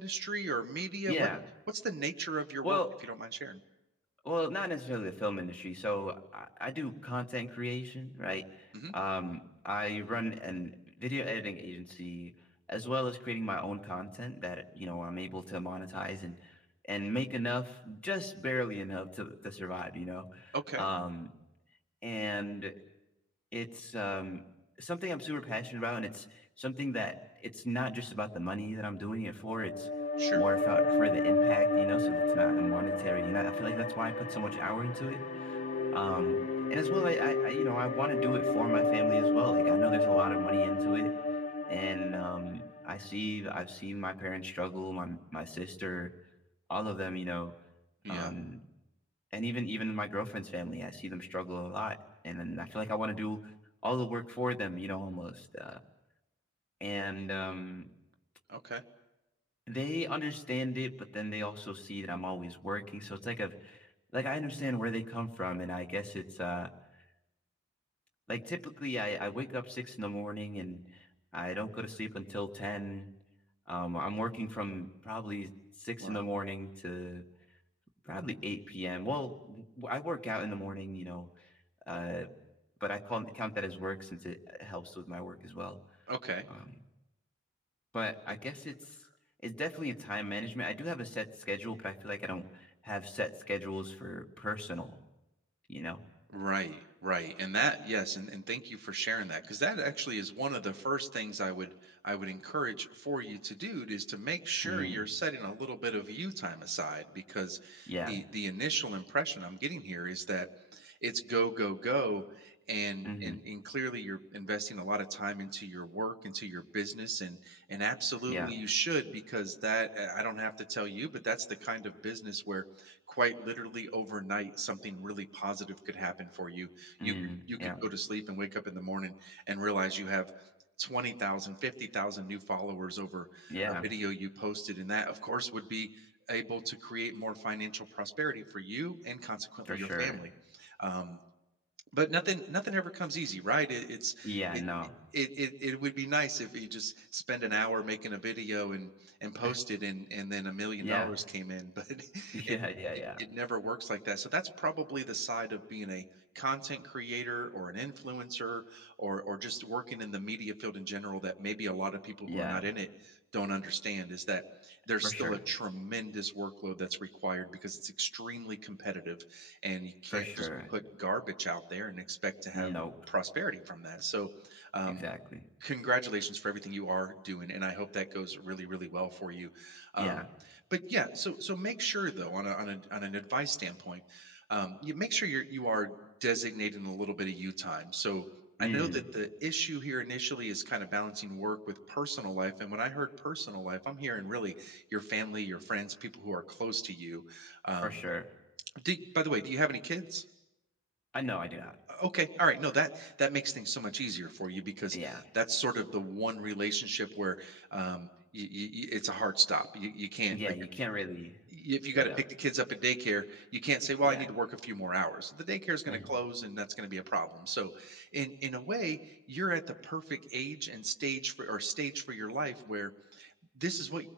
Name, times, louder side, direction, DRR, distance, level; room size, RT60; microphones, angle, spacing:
voice 1, 0.0-1.3 1.8-2.8 3.2-3.6 8.7-8.9 20.5-20.9 30.2-30.4 48.0-48.3 58.5-58.8 76.0-76.2 86.1-86.5 96.3-110.5 110.7-127.1 127.5-130.3 130.8-140.3 140.6-141.2 141.9-144.6 145.1-148.9 149.2-152.6 153.2-156.0 156.3-172.7 173.1-175.0 175.6-180.3 180.7-188.2 188.6-191.6 191.9-198.0 198.7-200.2 201.9-208.1 208.3-210.5 211.5-224.1, right 3 dB, 50° right, 9 dB, 1.3 m, -35 dB
voice 2, 1.1-1.4 2.6-2.9 4.2-10.7 11.0-12.3 12.7-16.6 16.9-21.3 22.0-22.7 23.5-24.4 24.8-29.9 30.3-35.6 35.9-36.4 36.7-41.1 41.7-46.1 46.7-47.5 48.1-48.6 49.3-52.0 52.2-53.5 53.8-55.8 56.8-57.8 59.7-63.9 64.1-66.7 68.3-71.1 71.3-73.1 73.7-75.5 75.8-77.2 78.1-81.5 81.9-82.3 82.8-85.8 86.5-86.6 87.9-89.0 89.4-94.9 95.7-96.0 104.6-105.0 107.9-108.2 113.0-113.4 118.3-118.5 127.0-127.8 133.5-133.9 139.7-140.2 144.2-144.9 149.4-149.5 150.8-151.1 152.3-153.2 162.3-162.6 165.0-165.4 170.1-170.7 172.5-172.9 174.9-175.4 180.0-180.2 188.6-189.0 197.8-198.2 201.1-201.7 204.9-205.2 210.3-211.4 211.9-212.2 214.1-214.2 215.9-216.1, left 1 dB, 5° left, 0 dB, 1.7 m, -37 dB
sound 1, 29.6-42.9, left 3 dB, 35° left, 0.9 m, -30 dB
28.0 x 21.5 x 7.6 m, 0.91 s
head